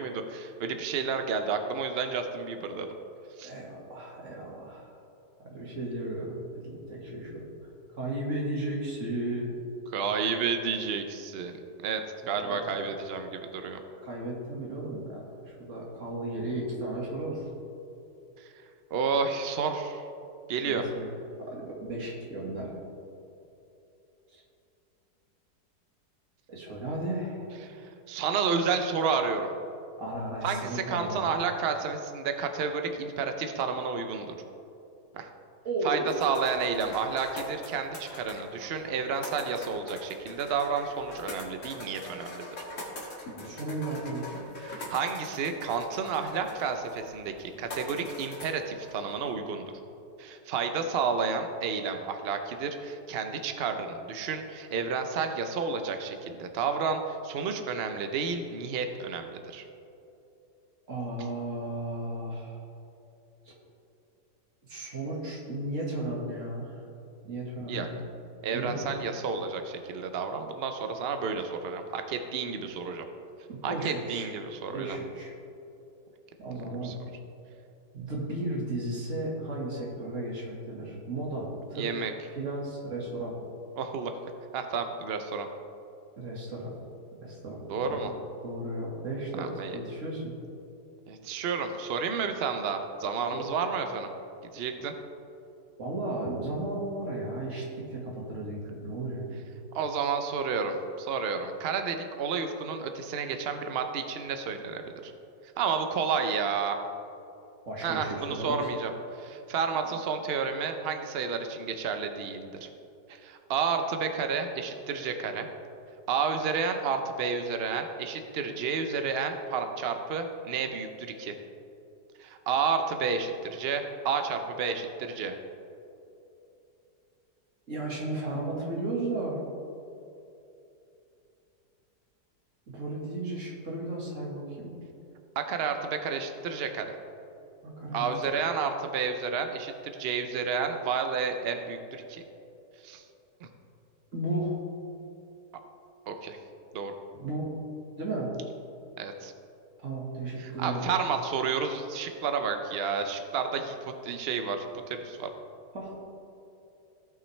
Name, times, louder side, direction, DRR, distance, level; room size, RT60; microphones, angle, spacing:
voice 1, 0.0-2.9 3.4-3.5 9.9-11.6 11.8-13.8 18.4-18.5 18.9-20.0 20.5-20.8 27.6-29.5 30.4-34.3 35.1-35.3 35.8-42.4 44.6-49.7 50.2-59.6 67.7-67.9 68.4-73.1 73.6-75.0 76.8-76.9 81.7-82.1 83.8-84.1 84.5-85.5 87.7-88.1 89.4-89.8 91.1-94.1 94.5-94.9 99.7-105.1 105.6-106.8 107.8-108.9 109.2-112.7 113.1-115.5 116.1-121.4 122.2-125.4 135.4-137.0 137.9-142.2 142.8-143.0 143.4-143.5 146.1-146.4 146.7-146.9 149.0-149.3 150.4-153.8 154.0-155.3, right 5 dB, 80° right, 6 dB, 0.5 m, -31 dB
voice 2, 3.4-5.0 5.4-7.5 7.9-9.5 12.2-12.6 14.0-17.5 20.6-21.1 21.5-22.7 24.3-24.4 26.5-27.5 30.0-31.3 35.6-36.2 43.4-44.3 60.9-62.6 64.7-66.7 67.2-68.0 68.5-68.9 71.2-71.3 73.5-74.3 74.7-75.3 76.4-77.0 77.9-81.9 82.3-83.4 86.2-86.7 87.2-90.3 93.3-93.4 95.8-99.3 107.6-108.7 127.7-129.4 132.7-134.7 137.6-138.1 144.1-144.6 147.2-147.5 148.0-148.3 149.8-150.9 155.7-156.0, right 1 dB, 45° right, -3 dB, 2.1 m, -34 dB
sound 1, 36.1-49.3, left 1 dB, 45° left, 2.0 m, -43 dB
16.5 x 5.8 x 3.3 m, 2.8 s
omnidirectional pair, 1.9 m